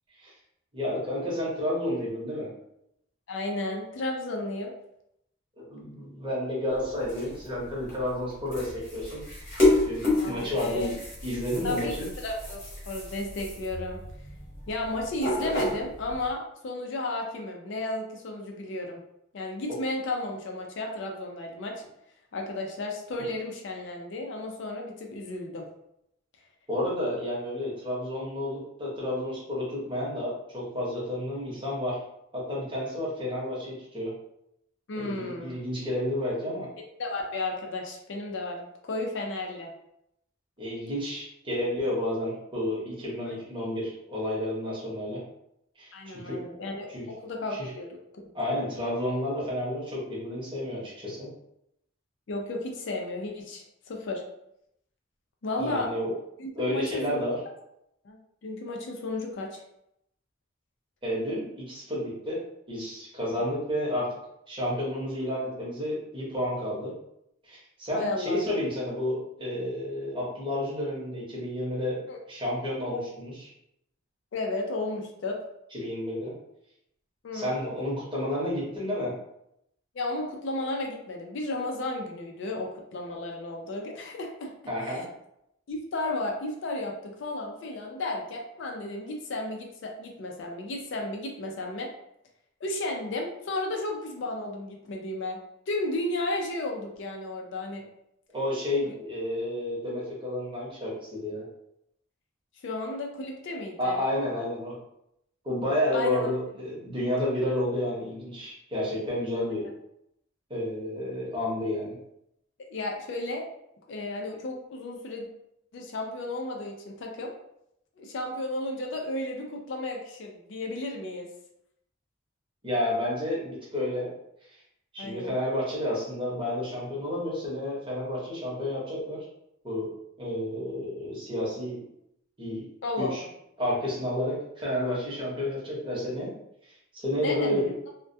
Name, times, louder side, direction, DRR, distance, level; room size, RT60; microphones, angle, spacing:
voice 1, 0.7-2.5 5.7-9.2 9.9-10.9 11.2-12.1 26.7-32.0 32.3-34.1 34.9-36.7 40.6-45.2 45.8-46.4 46.9-47.1 47.5-47.7 48.3-51.3 55.6-56.1 56.5-57.4 61.0-62.4 62.7-64.2 64.5-66.9 67.4-72.0 72.3-73.4 75.7-76.3 77.3-79.1 84.7-85.0 98.3-101.5 103.8-104.8 105.4-109.7 110.5-112.0 122.6-124.1 124.9-129.2 129.6-129.9 130.2-131.8 132.4-132.6 133.0-133.2 133.6-136.3 136.9-137.7, left 1 dB, 25° right, -6 dB, 0.8 m, -31 dB
voice 2, 3.3-4.7 10.1-10.9 11.6-11.9 12.2-12.6 12.9-14.0 14.7-19.0 19.3-21.7 22.3-25.7 34.9-35.6 36.8-39.7 43.3-43.4 45.9-46.9 47.2-47.9 48.1-48.2 52.3-54.2 55.4-55.9 56.4-57.2 58.0-59.6 67.9-68.4 72.1-72.2 72.9-73.0 74.3-75.4 77.2-77.6 79.9-84.5 84.8-85.0 85.7-91.9 92.6-95.4 95.7-97.8 98.8-98.9 102.6-104.0 105.9-106.3 112.7-113.4 113.9-115.3 115.7-117.3 118.0-121.3 125.0-125.4 132.8-133.1 137.2-137.7, left 2 dB, 60° left, 1 dB, 0.4 m, -33 dB
sound 1, 6.7-16.3, left 2 dB, 40° left, 1.0 m, -30 dB
2.2 x 2.1 x 2.6 m, 0.79 s
head